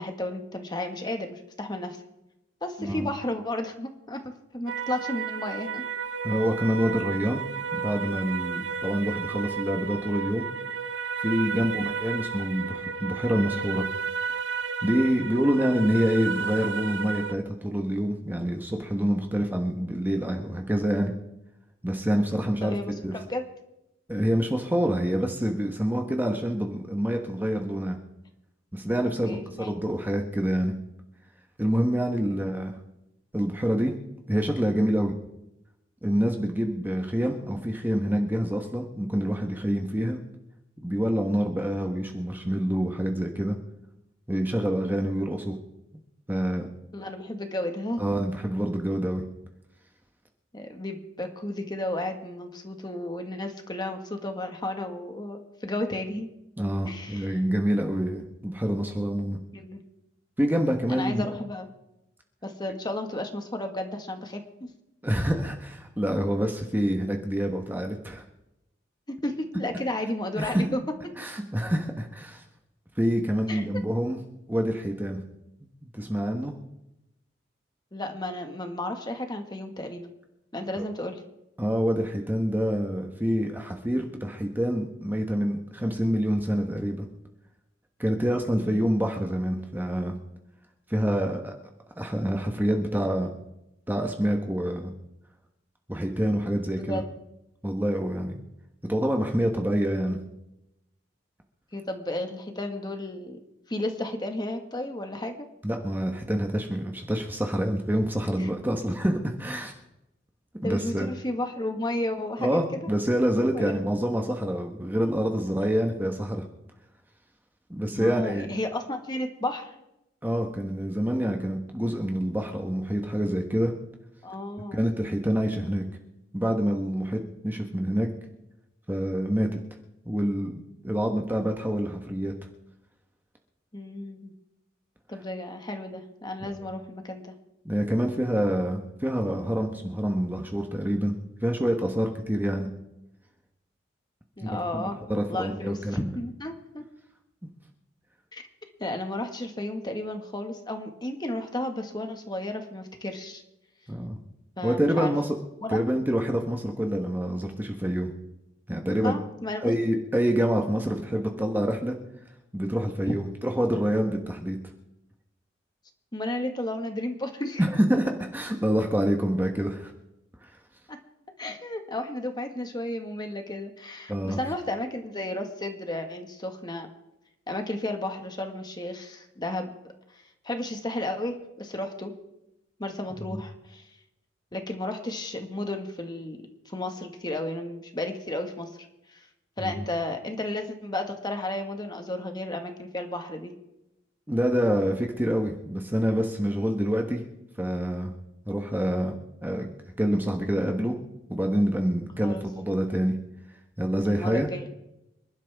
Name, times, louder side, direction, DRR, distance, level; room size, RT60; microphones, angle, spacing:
voice 1, 0.0-2.0 2.6-4.2 4.5-5.8 11.5-11.6 22.6-23.4 29.3-29.9 32.2-32.7 46.9-48.0 50.5-56.3 56.9-57.4 59.5-59.8 60.9-61.7 62.4-64.7 69.1-70.8 73.5-73.6 77.9-80.1 80.5-81.2 88.5-88.8 96.8-97.1 101.7-103.4 103.7-105.5 108.4-108.5 110.6-112.9 113.5-113.8 117.9-119.8 124.2-124.8 133.7-134.3 135.1-137.3 144.4-145.0 145.3-146.9 148.3-148.4 148.8-153.4 154.6-155.1 155.6-155.9 159.0-159.7 163.0-163.1 166.1-167.6 170.9-171.0 171.4-176.9 177.5-179.8 180.1-182.1 182.8-183.9 184.5-186.4 186.7-188.7 189.1-189.3 189.6-193.5 202.2-202.5 204.1-204.7, left 1 dB, 25° left, 5 dB, 1.7 m, -33 dB
sound 1, 4.7-17.3, right 6 dB, 70° right, 0.9 m, -32 dB
voice 2, 6.2-7.4 7.7-10.5 11.2-13.9 14.8-21.1 21.8-22.7 23.0-23.1 24.1-28.0 28.7-30.7 31.6-32.7 33.3-33.9 34.3-35.1 36.0-40.2 40.8-43.6 44.3-45.6 46.3-46.7 48.0-49.2 56.6-59.4 60.4-61.3 65.0-68.2 70.4-70.6 71.2-72.4 73.0-74.2 74.5-75.2 75.9-76.5 80.8-80.9 81.6-87.1 88.0-90.1 90.9-91.5 92.0-93.3 93.9-94.9 95.9-97.0 97.6-98.4 98.9-100.2 105.6-109.7 110.6-111.1 112.4-116.4 117.7-118.5 120.2-123.7 124.7-125.8 126.3-128.1 128.9-129.5 130.0-130.5 130.8-132.3 136.4-136.5 137.6-141.1 141.4-142.7 144.4-144.8 145.1-146.0 153.9-154.2 154.6-155.3 155.7-158.1 158.7-159.2 159.6-161.9 162.5-164.6 167.6-169.9 170.4-170.5 174.1-174.4 183.3-183.4 189.6-189.8 194.3-197.2 197.6-198.1 198.5-201.0 201.3-203.1 203.8-204.5, equal, 10° right, 3 dB, 1.2 m, -27 dB
27.0 x 12.0 x 3.6 m, 0.88 s
head